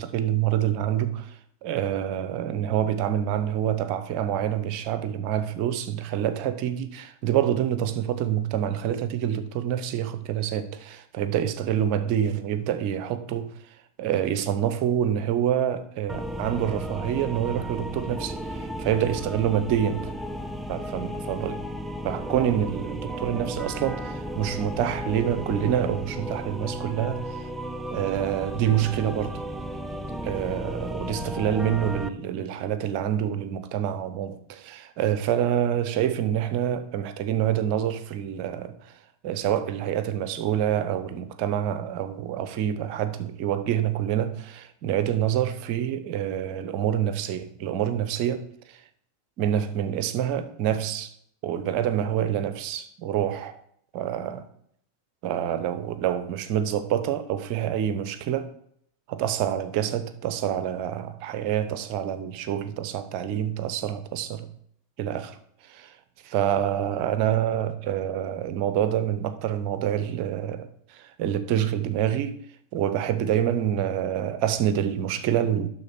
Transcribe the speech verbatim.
يستغل المريض اللي عنده، آه، إن هو بيتعامل معاه إن هو تبع فئة معينة من الشعب اللي معاه الفلوس، اللي خلتها تيجي. دي برضه ضمن تصنيفات المجتمع اللي خلتها تيجي لدكتور نفسي ياخد جلسات، فيبدأ يستغله ماديا ويبدأ يحطه، آه، يصنفه إن هو آه، عنده الرفاهية إن هو يروح لدكتور نفسي، فيبدأ يستغله ماديا. ف- ف- ف- فكون إن الدكتور النفسي أصلا مش متاح لنا كلنا أو مش متاح للناس كلها، آه، دي مشكلة برضه. آه، والاستغلال منه لل- للحالات اللي عنده وللمجتمع عموما. آه، فأنا شايف إن إحنا محتاجين نعيد النظر في ال- سواء الهيئات المسؤولة أو المجتمع أو أو في حد يوجهنا كلنا، نعيد النظر في آه، الأمور النفسية. الأمور النفسية من نف- من اسمها نفس، والبني آدم ما هو إلا نفس وروح. ف- فلو لو مش متظبطة أو فيها أي مشكلة، هتأثر على الجسد، هتأثر على الحياة، تأثر على الشغل، تأثر على التعليم، تأثر هتأثر إلى آخره. فأنا آه، الموضوع ده من أكتر المواضيع اللي اللي بتشغل دماغي، وبحب دايما آه، أسند المشكلة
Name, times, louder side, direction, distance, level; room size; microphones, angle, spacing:
voice 1, 0.0-1.3 1.6-13.5 14.0-20.1 20.7-21.7 22.0-27.5 27.9-29.4 30.2-38.9 39.2-48.8 49.4-51.1 51.4-53.6 53.9-54.5 55.2-58.5 59.1-64.5 65.0-65.4 65.7-65.9 66.2-72.4 72.7-75.7, right 10 dB, 50° right, 0.8 m, -27 dB
sound 1, 16.1-32.1, equal, 5° right, 0.6 m, -34 dB
11.5 x 3.9 x 4.3 m
figure-of-eight pair, 90°, 0 cm